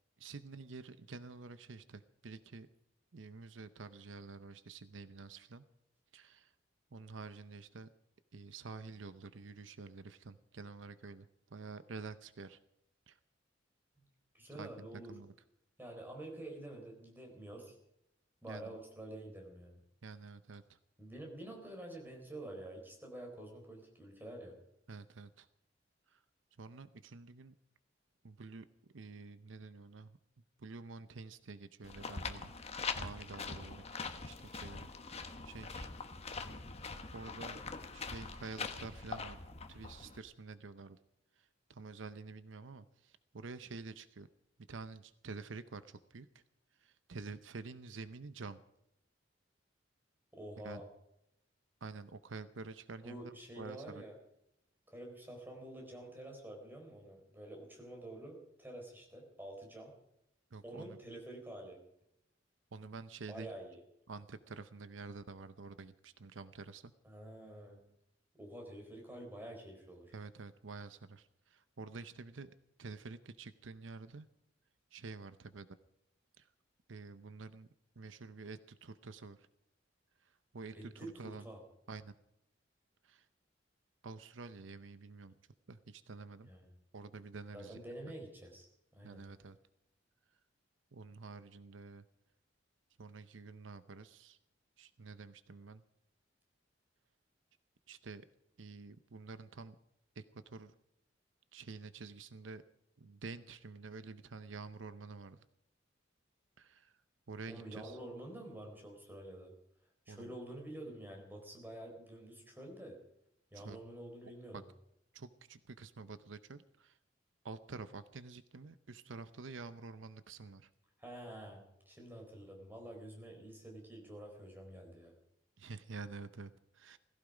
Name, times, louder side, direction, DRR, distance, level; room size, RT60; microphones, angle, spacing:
voice 1, 0.2-2.7 3.1-5.6 6.1-6.5 6.9-7.9 8.3-12.6 13.1-13.2 14.5-15.3 18.5-18.8 20.0-20.8 24.9-25.5 26.1-26.2 26.6-27.5 28.2-28.7 28.9-30.2 30.6-35.9 37.1-37.6 37.9-39.4 39.7-41.0 41.4-44.3 44.7-46.4 46.8-48.6 50.6-50.8 51.8-54.0 60.5-61.0 62.7-63.5 64.1-66.9 70.1-72.5 72.8-74.3 74.9-75.7 76.4-76.5 76.9-77.7 78.0-79.5 80.2-81.5 81.9-82.1 83.0-83.3 84.0-85.3 85.7-86.5 86.9-87.8 89.0-89.6 90.9-92.0 93.0-94.4 94.8-95.8 97.9-98.3 98.6-99.8 100.2-100.7 101.5-102.6 103.0-105.5 106.6-107.0 107.3-108.0 110.1-110.3 113.5-113.8 114.5-114.6 115.1-117.0 117.4-120.7 125.6-127.0, right 4 dB, 85° right, 13 dB, 0.7 m, -49 dB
voice 2, 14.3-15.1 15.8-17.8 18.4-19.8 21.0-24.5 50.3-50.9 53.0-54.1 54.9-59.9 60.6-61.8 63.3-63.8 67.0-67.8 68.4-70.1 80.7-81.6 86.4-86.7 87.5-88.7 88.9-89.2 107.5-109.5 110.1-113.0 113.5-114.6 121.0-125.1, right 1 dB, 10° right, 1 dB, 4.2 m, -48 dB
sound 1, 31.8-40.2, left 4 dB, 35° left, 1.2 m, -43 dB
17.5 x 15.5 x 5.0 m, 0.79 s
head